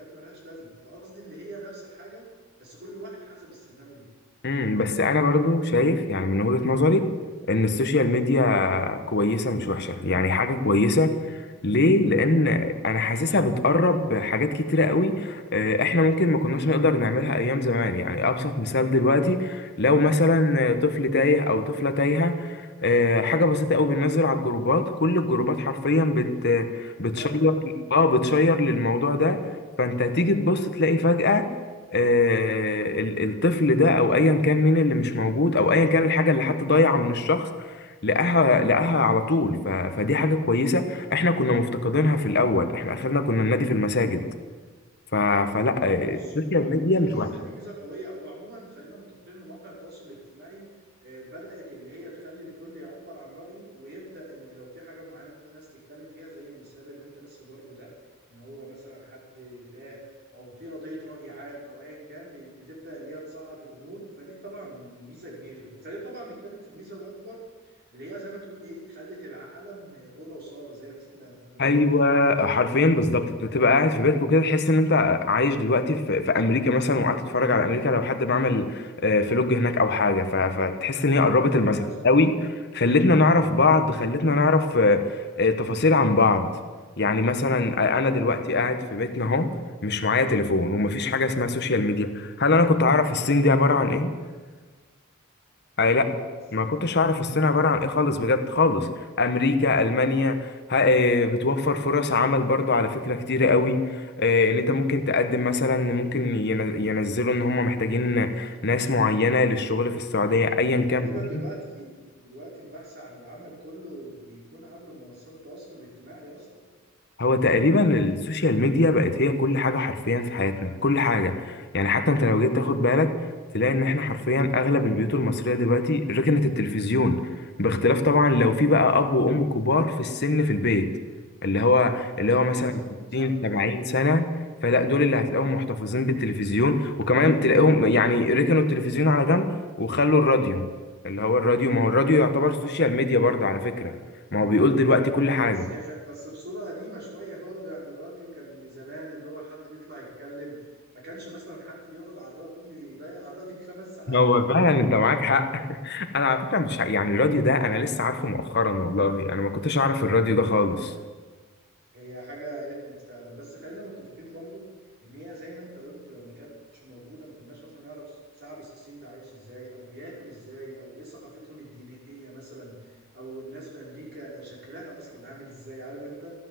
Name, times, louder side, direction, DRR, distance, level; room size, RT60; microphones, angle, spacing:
voice 1, 0.0-2.2 2.6-4.1 27.1-27.9 46.0-50.7 51.0-57.9 58.3-60.0 60.3-67.4 67.7-72.1 81.7-82.1 95.9-96.3 110.9-116.6 132.5-133.7 145.4-154.9 161.9-164.7 165.0-176.3, right 1 dB, 50° right, -4 dB, 5.8 m, -42 dB
voice 2, 4.4-7.1 7.5-27.5 27.9-29.4 29.8-31.5 31.9-44.2 45.1-47.3 71.6-86.5 87.0-89.5 89.8-94.1 95.8-96.0 96.5-98.9 99.2-111.3 117.2-123.1 123.5-127.2 127.6-130.9 131.4-132.7 133.1-134.3 134.6-139.5 139.8-140.6 141.0-143.9 144.3-145.6 154.1-160.9, left 3 dB, 55° left, 8 dB, 1.2 m, -22 dB
15.0 x 11.5 x 7.8 m, 1.4 s
head